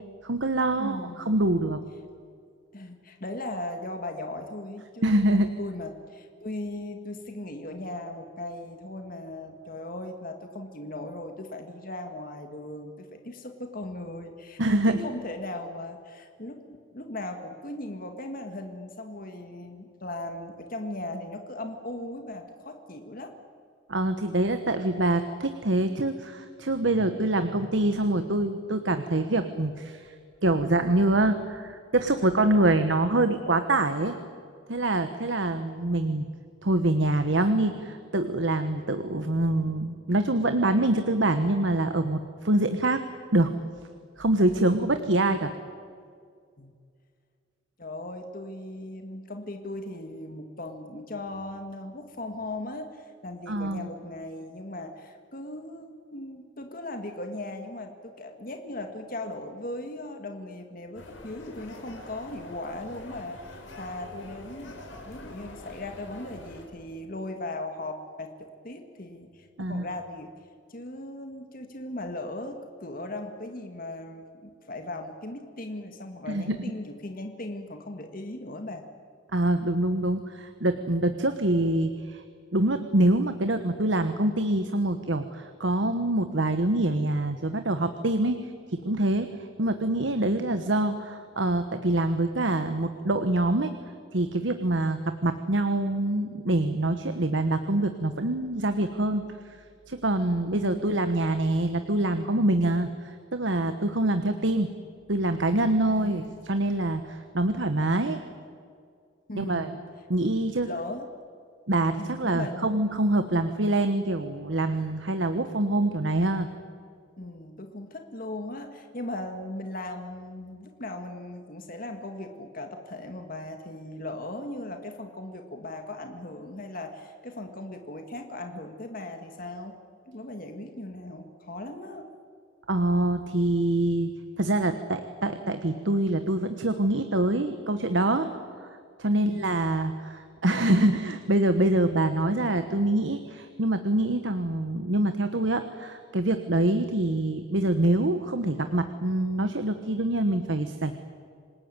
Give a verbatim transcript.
không có lo, Ừm. không đù được. Đấy là do bà giỏi thôi ấy, chứ tôi mà tôi tôi xin nghỉ ở nhà một ngày thôi mà trời ơi là tôi không chịu nổi rồi, tôi phải đi ra ngoài đường, tôi phải tiếp xúc với con người, tôi chỉ không thể nào mà lúc lúc nào cũng cứ nhìn vào cái màn hình xong rồi làm ở trong nhà thì nó cứ âm u ấy bà, tôi khó chịu lắm. Ờ, thì đấy là tại vì bà thích thế chứ chứ bây giờ tôi làm công ty xong rồi tôi tôi cảm thấy việc kiểu dạng như á, tiếp xúc với con người nó hơi bị quá tải ấy. Thế là thế là mình thôi về nhà về ăn đi, tự làm tự nói chung vẫn bán mình cho tư bản nhưng mà là ở một phương diện khác được, không dưới trướng của bất kỳ ai cả. Trời ơi, tôi công ty tôi thì một tuần cũng cho work from home á, làm Ờ, việc ở nhà một ngày nhưng mà cứ tôi cứ làm việc ở nhà nhưng mà tôi cảm giác như là tôi trao đổi với ờ, đồng nghiệp này với cấp dưới của tôi nó không có hiệu quả luôn mà. Thà tôi đến ví dụ như xảy ra cái vấn đề gì thì lôi vào họp mặt trực tiếp thì nó còn à, ra việc, chứ chứ chứ mà lỡ cửa ra một cái gì mà phải vào một cái meeting rồi xong hoặc là nhắn tin, nhiều khi nhắn tin còn không để ý nữa bà. à, đúng đúng đúng. Đợt đợt trước thì đúng là nếu mà cái đợt mà tôi làm công ty xong rồi kiểu có một vài đứa nghỉ ở nhà rồi bắt đầu họp team ấy thì cũng thế, nhưng mà tôi nghĩ đấy là do ờ, tại vì làm với cả một đội nhóm ấy thì cái việc mà gặp mặt nhau để nói chuyện để bàn bạc công việc nó vẫn ra việc hơn. Chứ còn bây giờ tôi làm nhà này là tôi làm có một mình à, tức là tôi không làm theo team, tôi làm cá nhân thôi, cho nên là nó mới thoải mái. Ừ. Nhưng mà nghĩ chứ Lỡ bà thì chắc là mà không không hợp làm freelance kiểu làm hay là work from home kiểu này ha. ừ, tôi không thích luôn á, nhưng mà mình làm lúc nào mình cũng sẽ làm công việc của cả tập thể mà bà, thì lỡ như là cái phần công việc của bà có ảnh hưởng hay là cái phần công việc của người khác có ảnh hưởng tới bà thì sao, lúc đó bà giải quyết như nào, khó lắm á. Ờ, thì thật ra là tại tại tại vì tôi là tôi vẫn chưa có nghĩ tới câu chuyện đó, cho nên Ừ. là bây giờ bây giờ bà nói ra là tôi mới nghĩ, nhưng mà tôi nghĩ rằng nhưng mà theo tôi á, cái việc đấy thì bây giờ nếu không thể gặp mặt ừ, nói chuyện được thì đương nhiên mình phải giải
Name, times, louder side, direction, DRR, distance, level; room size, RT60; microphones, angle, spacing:
voice 1, 0.2-1.8 5.0-5.5 14.6-15.0 23.9-30.1 30.4-34.1 34.7-36.3 36.6-43.0 43.3-43.5 44.2-45.5 53.5-53.9 69.6-69.8 76.3-76.6 79.3-82.2 82.5-93.7 94.1-99.6 99.9-104.7 105.1-108.2 109.3-109.7 110.1-110.7 111.7-116.5 132.7-134.1 134.4-151.0, right 1 dB, 70° right, 9 dB, 1.3 m, -25 dB
voice 2, 0.8-1.4 2.7-23.3 44.6-45.3 46.6-46.7 47.8-63.4 63.7-70.3 70.7-78.8 90.4-90.6 100.5-101.0 105.9-106.4 109.3-109.8 110.7-111.1 112.0-112.8 117.2-129.8 130.1-132.1 139.2-139.6, left 1 dB, 45° left, 5 dB, 1.8 m, -38 dB
sound 1, 60.9-66.7, left 1 dB, 70° left, 5.3 m, -45 dB
27.0 x 20.0 x 9.1 m, 2.2 s
head